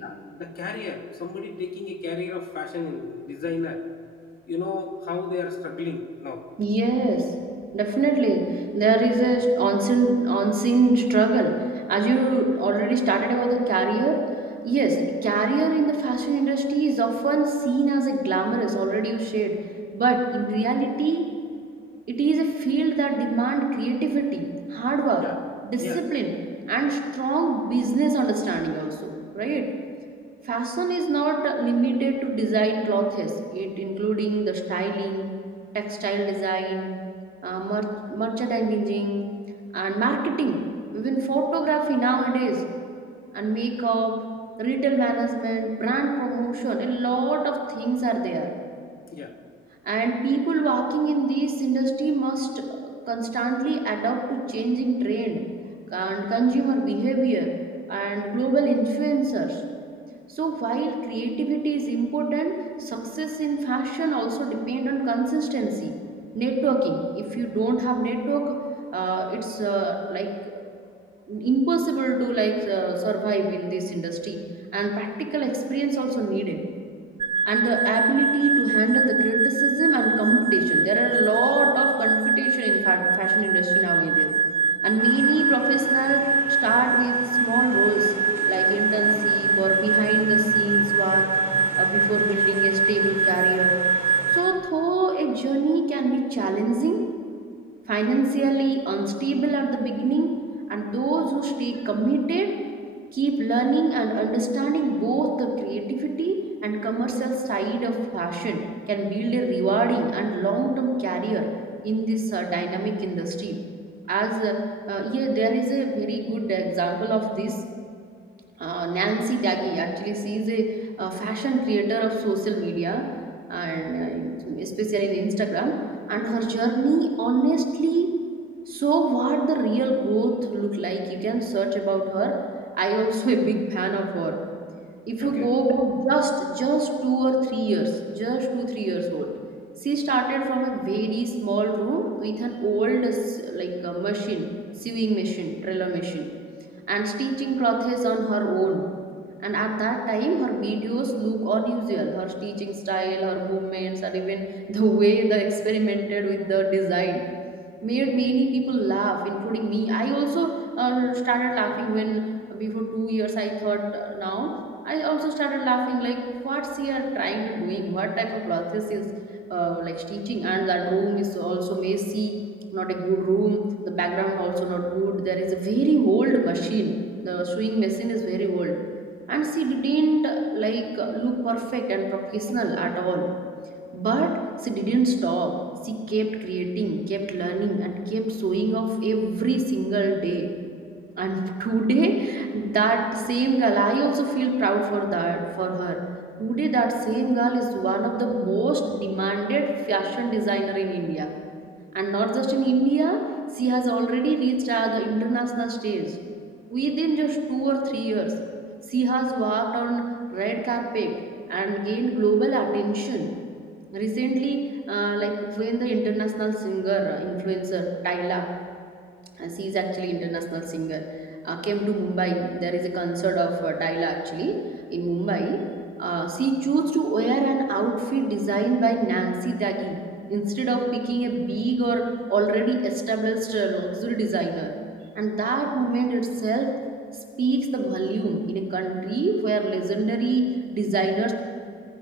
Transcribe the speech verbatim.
The career, somebody taking a career of fashion designer, you know how they are struggling now. Yes, definitely. There is a on-scene, on-scene struggle. As you already started about the career, yes, career in the fashion industry is often seen as a glamorous, already you shared. But in reality, it is a field that demand creativity, hard Yeah, work, yeah, discipline, and strong business understanding also, right? Fashion is not limited to design clothes, it including the styling, textile design, uh, mer- merchandising, and marketing, even photography nowadays, and makeup, retail management, brand promotion. A lot of things are there, yeah, and people working in this industry must constantly adapt to changing trend and consumer behavior and global influencers. So while creativity is important, success in fashion also depend on consistency, networking. If you don't have network, uh, it's uh, like impossible to like uh, survive in this industry, and practical experience also needed, and the ability to handle the criticism and competition. There are a lot of competition in fa- fashion industry nowadays, and many professionals start with small roles like internship or behind the scenes work uh, before building a stable career. So, though a journey can be challenging, financially unstable at the beginning, and those who stay committed keep learning and understanding both the creativity and commercial side of fashion can build a rewarding and long-term career in this uh, dynamic industry. As uh, uh, yeah, there is a very good example of this. uh, Nancy Daggy, actually, she is a, a fashion creator of social media, and uh, especially in Instagram. And her journey, honestly, so what the real growth look like. You can search about her. I also a big fan of her. If you okay, go back just just two or three years, just two three years old, she started from a very small room with an old s- like a machine, sewing machine, trailer machine, and stitching clothes on her own. And at that time, her videos look unusual. Her stitching style, her movements, and even the way they experimented with the design made many people laugh, including me. I also uh, started laughing when before two years I thought uh, now. I also started laughing like what's she are trying to doing? What type of clothes is uh, like stitching? And that room is also messy, not a good room. The background also not good. There is a very old machine. The sewing machine is very old, and she didn't uh, like uh, look perfect and professional at all. But she didn't stop. She kept creating, kept learning, and kept showing off every single day. And today, that same girl, I also feel proud for that for her. Today, that same girl is one of the most demanded fashion designer in India. And not just in India, she has already reached uh, the international stage. Within just two or three years, she has walked on red carpet and gained global attention. Recently, uh, like when the international singer uh, influencer Tyla, uh, she is actually international singer, uh, came to Mumbai. There is a concert of uh, Tyla actually in Mumbai. Uh, she chose to wear an outfit designed by Nancy Daggy instead of picking a big or already established uh, luxury designer. And that moment itself speaks the volume in a country where legendary designers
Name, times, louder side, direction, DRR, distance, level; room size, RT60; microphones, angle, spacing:
voice 1, 0.0-3.8 4.5-6.4 25.2-25.3 25.8-26.0 49.1-49.3 135.2-135.5, left 4 dB, 50° left, 6 dB, 1.5 m, -32 dB
voice 2, 6.6-7.3 7.7-14.2 14.5-19.6 19.9-21.2 22.1-25.3 25.6-26.3 26.7-29.7 30.4-35.3 35.7-37.0 37.4-39.2 39.7-40.6 40.9-42.6 43.3-44.2 44.6-48.5 49.9-55.4 55.9-57.6 57.9-59.6 60.3-65.9 66.3-68.6 68.9-70.6 71.3-74.4 74.7-76.6 77.5-84.3 84.8-86.3 86.6-88.1 88.5-91.3 91.8-93.8 94.3-97.0 97.9-100.3 100.7-102.6 103.1-108.6 108.9-111.5 111.8-113.6 114.1-114.6 114.9-117.6 118.6-123.1 123.5-125.8 126.1-128.1 128.7-132.4 132.8-134.4 135.1-139.3 139.8-144.5 144.8-146.3 146.9-148.8 149.4-157.2 157.8-164.5 164.8-169.1 169.5-172.4 172.7-176.9 177.2-178.8 179.3-183.3 183.9-185.6 185.8-190.5 191.2-196.0 196.4-201.3 201.9-203.2 203.5-206.2 206.7-208.3 208.9-211.1 211.5-213.3 213.9-218.5 219.4-224.6 224.9-225.6 226.0-230.0 230.3-234.7 235.2-236.8 237.4-241.3, right 3 dB, 45° right, 3 dB, 2.2 m, -24 dB
sound 1, 77.2-94.5, right 5 dB, 25° right, 0.8 m, -22 dB
sound 2, 85.0-94.4, right 1 dB, 10° right, 3.1 m, -38 dB
24.5 x 10.5 x 5.3 m, 2.4 s
cardioid pair, 90°, 20 cm